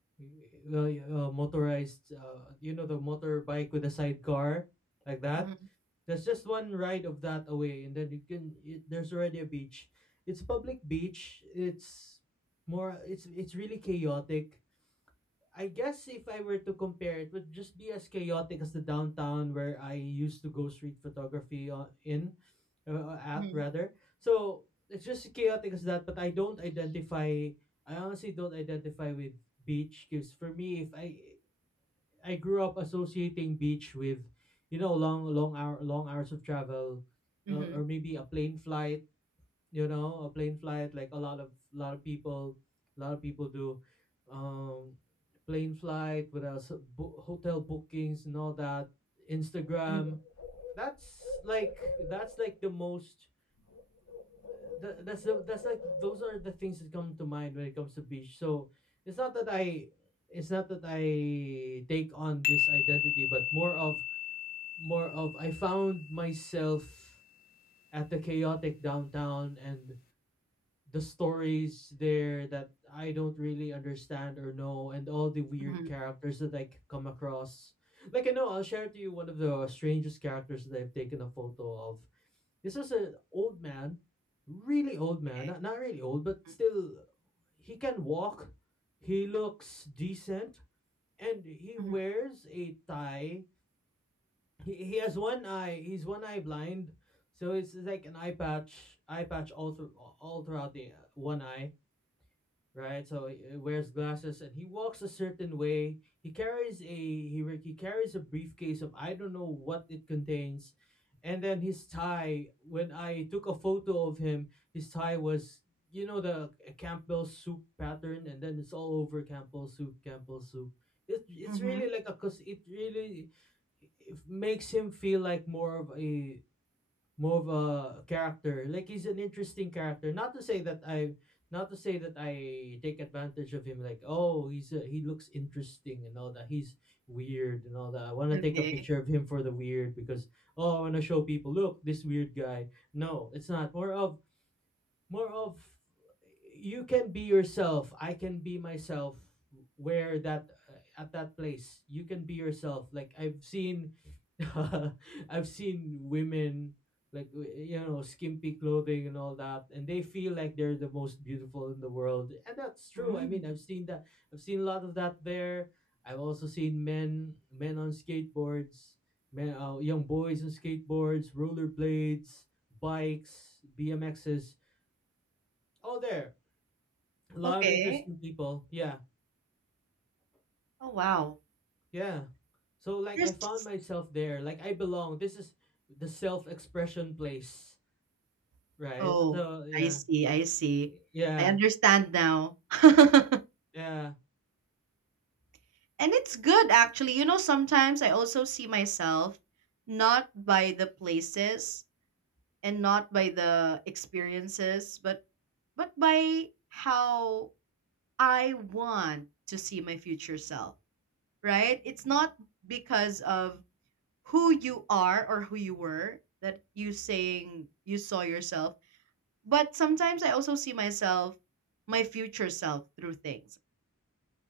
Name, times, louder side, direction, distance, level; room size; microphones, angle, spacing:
voice 1, 0.2-4.6 5.1-5.4 6.1-9.8 10.3-12.2 12.7-14.4 15.5-22.3 22.9-23.9 24.2-24.6 24.9-27.5 27.9-29.3 29.7-31.4 32.2-34.2 34.7-37.0 37.5-39.0 39.7-42.5 43.0-43.7 44.3-44.9 45.5-48.8 49.2-50.2 50.7-53.1 54.5-58.6 59.1-59.8 60.3-64.0 64.8-67.1 67.9-69.9 70.9-77.7 78.0-82.0 82.6-84.0 84.5-87.0 87.6-88.5 89.0-90.5 91.2-93.4 94.6-96.9 97.4-101.7 102.7-105.9 106.3-110.7 111.2-114.4 114.7-115.6 115.9-120.7 121.1-123.2 124.1-126.4 127.2-131.1 131.5-136.7 137.1-140.2 140.6-142.7 142.9-144.2 145.1-145.6 146.4-149.1 149.5-150.4 150.7-153.9 154.4-156.7 157.1-164.0 164.3-165.6 166.0-168.9 169.3-172.4 172.8-174.5 175.8-176.3 177.3-179.0 181.9-182.3 182.8-185.5 186.0-187.7 188.8-190.0 190.9-191.6 193.7-194.1, equal, 5° left, 0.7 m, -36 dB
voice 2, 37.5-37.8 49.9-50.0 75.7-75.9 91.8-92.0 121.5-121.9 138.3-138.7 163.0-163.5 177.4-178.0 180.8-181.3 183.2-183.3 189.0-189.4 189.7-190.9 191.4-193.4 196.0-199.3 199.9-201.8 202.6-205.2 205.8-207.5 208.2-209.2 209.5-210.7 211.4-212.3 212.6-213.6 214.3-216.2 216.4-218.7 219.5-221.3 221.9-223.6, right 7 dB, 85° right, 0.4 m, -28 dB
Bird, 49.6-49.7 50.0-52.5 53.6-53.8 54.1-56.5, left 2 dB, 70° left, 0.7 m, -40 dB
sound 1, 62.4-66.0, left 13 dB, 45° left, 0.4 m, -32 dB
2.9 x 2.4 x 2.5 m
head